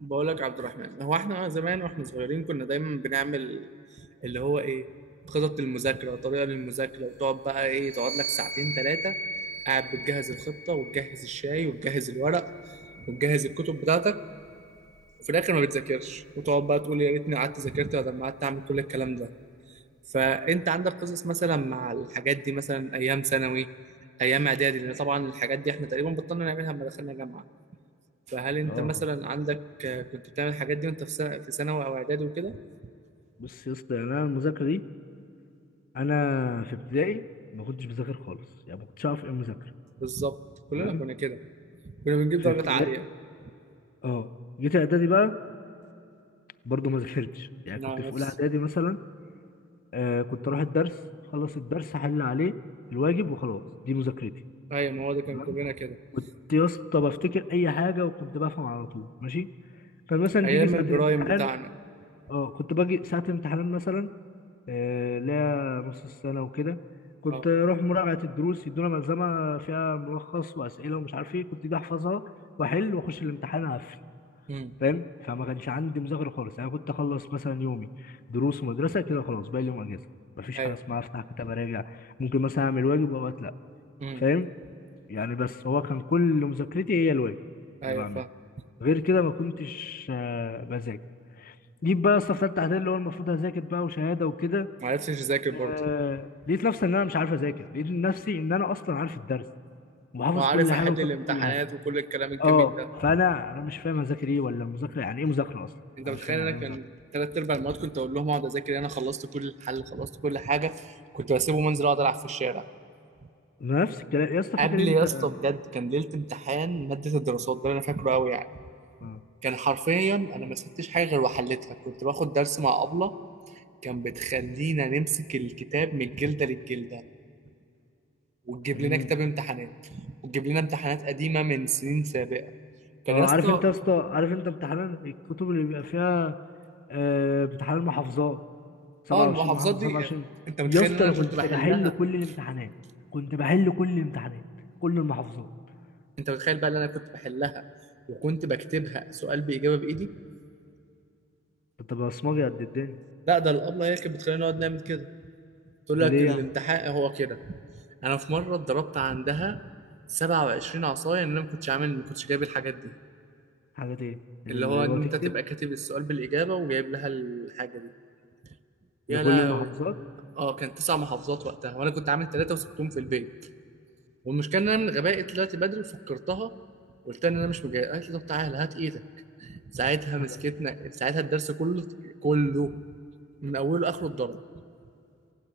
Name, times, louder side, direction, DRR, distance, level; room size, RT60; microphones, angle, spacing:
voice 1, 0.0-3.7 4.2-4.9 5.2-9.2 9.7-12.5 13.0-14.2 15.3-19.3 20.1-23.7 24.2-27.4 28.3-32.6 40.0-40.4 40.7-41.4 42.0-43.0 47.8-48.3 54.7-56.0 60.4-61.7 67.3-67.4 74.5-74.7 80.5-80.8 84.0-84.2 87.8-88.3 94.8-95.8 100.3-102.8 106.0-106.9 107.1-110.9 111.1-112.6 114.6-118.5 119.0-119.1 119.4-123.1 123.8-127.0 128.5-132.5 133.1-133.6 139.1-140.1 140.5-141.9 146.2-147.6 148.1-150.2 153.3-155.1 155.9-157.6 158.0-159.6 160.1-162.9 164.5-167.9 169.1-169.7 170.4-173.3 174.3-176.5 177.0-179.0 179.4-182.8 183.4-184.4, right 4 dB, 35° right, 15 dB, 0.5 m, -28 dB
sound 1, 7.8-11.4 12.2-13.8, right 3 dB, 20° right, 1.2 m, -36 dB
voice 2, 28.7-29.0 33.4-34.8 35.9-37.2 37.5-38.4 38.7-39.6 40.8-41.0 42.4-42.9 44.0-44.3 44.6-45.4 46.7-49.0 49.9-51.0 51.3-52.5 52.9-54.3 55.3-55.5 56.1-59.5 60.1-61.5 62.3-64.1 64.7-66.0 66.2-66.8 67.2-72.2 72.6-74.0 74.8-80.0 80.4-83.5 84.1-84.5 85.1-87.4 87.8-88.2 88.8-91.0 91.4-91.5 91.8-94.7 95.6-99.4 100.1-101.0 101.3-101.6 102.4-105.7 106.0-106.8 113.6-115.3 119.0-119.2 128.7-129.1 133.1-136.3 136.9-138.4 139.1-140.3 140.7-142.7 143.1-144.4 144.8-145.5 151.9-153.0 156.0-156.4 163.8-164.2 164.5-165.3 169.1-170.0, left 4 dB, 45° left, 13 dB, 0.5 m, -27 dB
26.5 x 16.5 x 8.1 m, 2.5 s
head